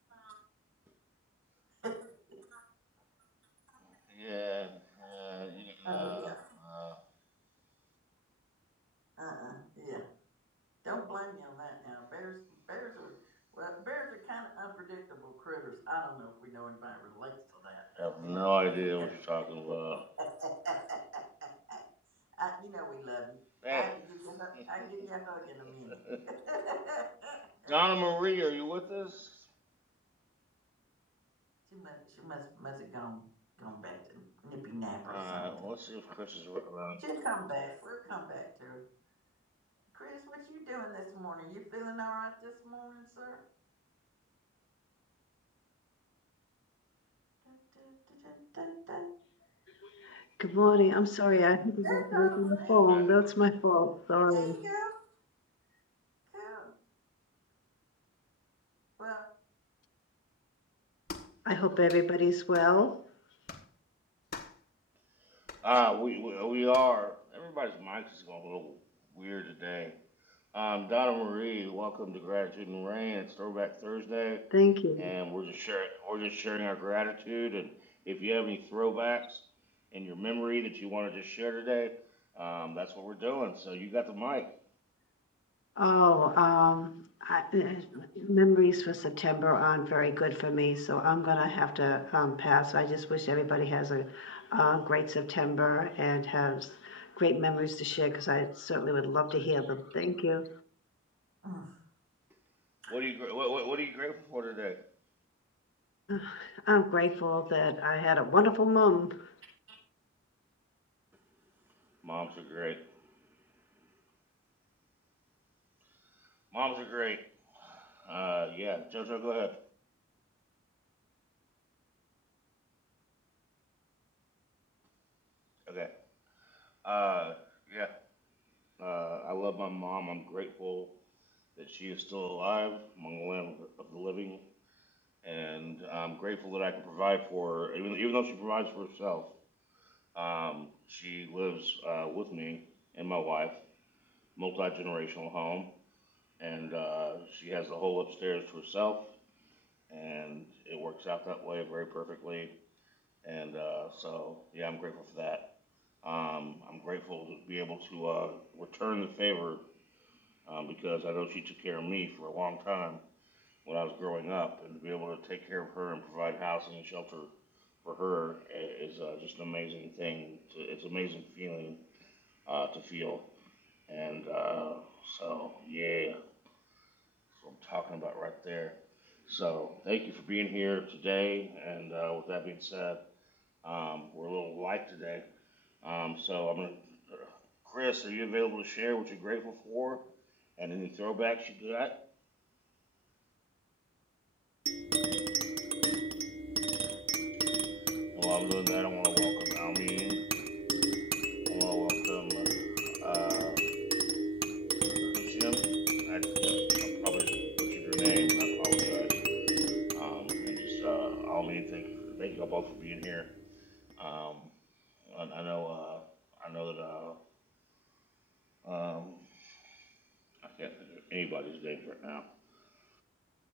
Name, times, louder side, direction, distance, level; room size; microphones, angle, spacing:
voice 1, 4.2-6.3 6.7-6.9 18.0-20.1 23.6-23.9 24.5-24.9 25.9-26.2 27.7-29.5 35.0-37.0 52.7-53.1 65.3-68.8 69.1-70.0 70.5-74.5 75.0-79.4 79.9-82.0 82.3-84.5 102.9-104.8 112.0-112.9 116.5-117.3 117.5-119.6 125.7-126.0 126.5-128.0 128.8-130.9 131.6-134.4 135.2-139.3 139.9-142.7 143.0-143.6 144.4-145.7 146.4-149.1 149.9-152.6 153.2-155.5 156.0-159.6 160.5-163.0 163.7-167.3 167.8-172.1 172.5-173.3 173.9-176.3 177.4-178.8 179.0-183.0 183.6-185.3 185.8-187.4 187.7-190.0 190.6-192.0 198.1-200.2 201.5-203.6 204.8-205.7 206.1-209.2 209.6-213.3 214.0-214.5 215.1-216.1 216.4-217.2 218.6-219.9 220.4-222.3, equal, 10° right, 0.9 m, -37 dB
voice 2, 5.8-6.4 9.2-10.0 10.8-12.3 12.7-13.1 13.6-17.3 17.6-18.4 18.7-19.1 20.2-21.8 22.4-23.4 23.7-26.0 26.3-27.8 31.7-33.2 33.6-35.5 37.0-38.8 39.9-43.4 47.4-49.0 51.8-52.8 54.3-55.0 56.3-56.7 59.0-59.3 99.6-99.7 101.4-101.8 102.8-103.1 109.7-109.8, right 2 dB, 85° right, 7.8 m, -41 dB
voice 3, 50.0-54.5 61.4-63.0 74.5-75.1 85.8-86.9 87.2-100.5 106.1-109.3, left 3 dB, 75° left, 1.2 m, -27 dB
sound 1, 61.1-61.4 61.9-62.1 62.5-62.8 63.5-63.7 64.3-64.6 65.5-65.7 66.7-67.0, left 4 dB, 50° left, 2.2 m, -45 dB
sound 2, 194.7-213.5, right 3 dB, 30° right, 1.1 m, -33 dB
24.5 x 9.1 x 2.7 m
head